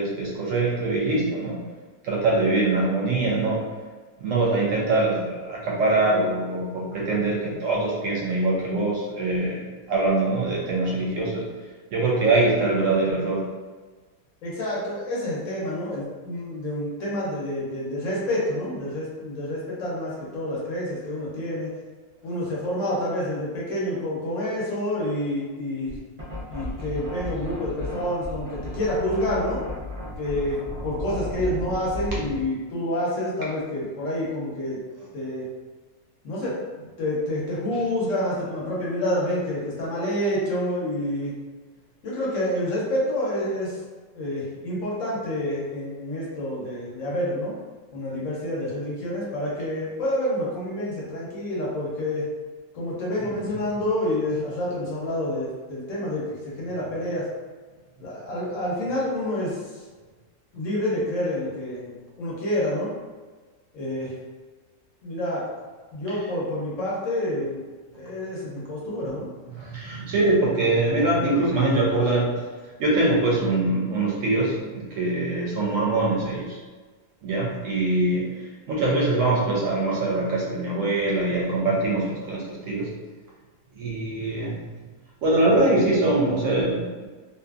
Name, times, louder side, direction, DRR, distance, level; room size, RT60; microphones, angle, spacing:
voice 1, 0.0-1.6 2.0-3.6 4.2-11.5 11.9-13.4 66.1-66.2 69.5-72.4 72.8-76.6 77.2-82.9 83.8-84.6 85.2-86.8, right 2 dB, 70° right, -4 dB, 0.9 m, -23 dB
voice 2, 14.4-21.7 22.2-25.9 26.5-29.6 30.2-34.8 35.1-35.4 36.2-41.3 42.0-43.8 44.1-47.5 47.9-52.2 52.7-57.3 58.0-59.6 60.5-61.9 62.2-62.9 63.7-64.1 65.0-65.5 65.9-67.7 67.9-69.3, left 1 dB, 60° left, -6 dB, 1.0 m, -28 dB
sound 1, 25.9-32.5, left 2 dB, 45° right, 0.4 m, -34 dB
2.7 x 2.5 x 2.3 m, 1.4 s
omnidirectional pair, 1.6 m